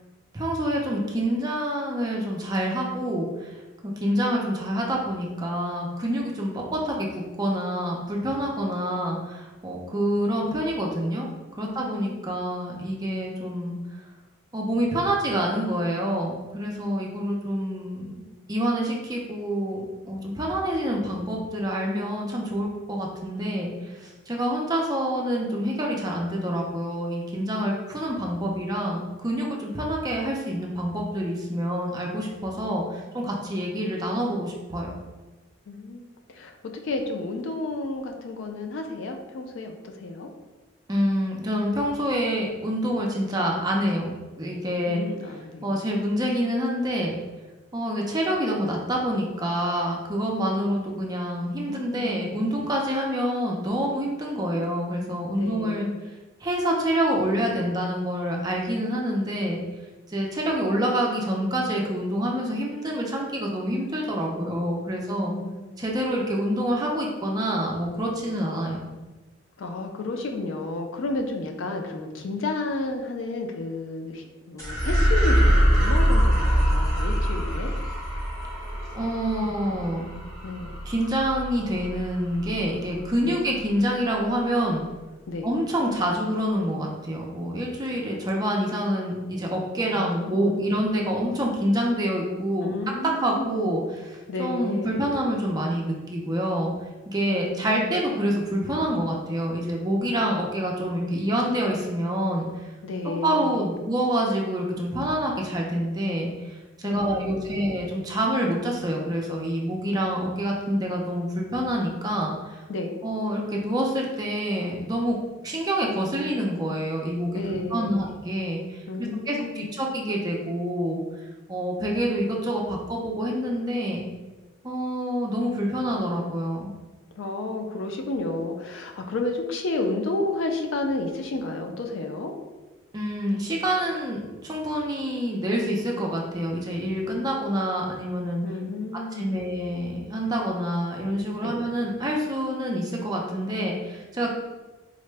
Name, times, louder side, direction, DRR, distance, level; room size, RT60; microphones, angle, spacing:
voice 1, 0.3-3.6 4.0-11.3 11.6-13.8 14.5-18.2 18.5-35.0 40.9-45.0 45.6-47.2 47.7-55.9 56.4-59.6 60.1-65.4 65.8-68.9 78.9-80.1 80.9-84.8 85.4-92.7 93.2-96.7 97.1-102.5 103.2-106.3 106.8-112.6 113.0-115.2 115.4-118.8 119.3-121.0 121.5-124.1 124.6-126.7 132.9-138.4 139.2-144.3, equal, 20° right, -1 dB, 0.5 m, -27 dB
voice 2, 11.6-12.2 35.7-40.3 44.9-45.8 51.7-52.5 55.3-56.1 64.9-65.8 69.6-77.7 79.4-80.0 80.4-80.8 83.2-83.4 85.3-85.5 89.9-90.8 92.6-93.7 94.3-95.1 97.3-97.9 102.8-103.6 106.8-107.6 112.7-112.9 117.3-118.0 118.9-119.8 127.2-132.3 138.4-139.5 141.4-141.6, left 2 dB, 70° left, 4 dB, 0.4 m, -32 dB
sound 1, 74.6-83.2, equal, 15° left, 1.0 m, -24 dB
3.6 x 2.1 x 3.3 m, 1.2 s
head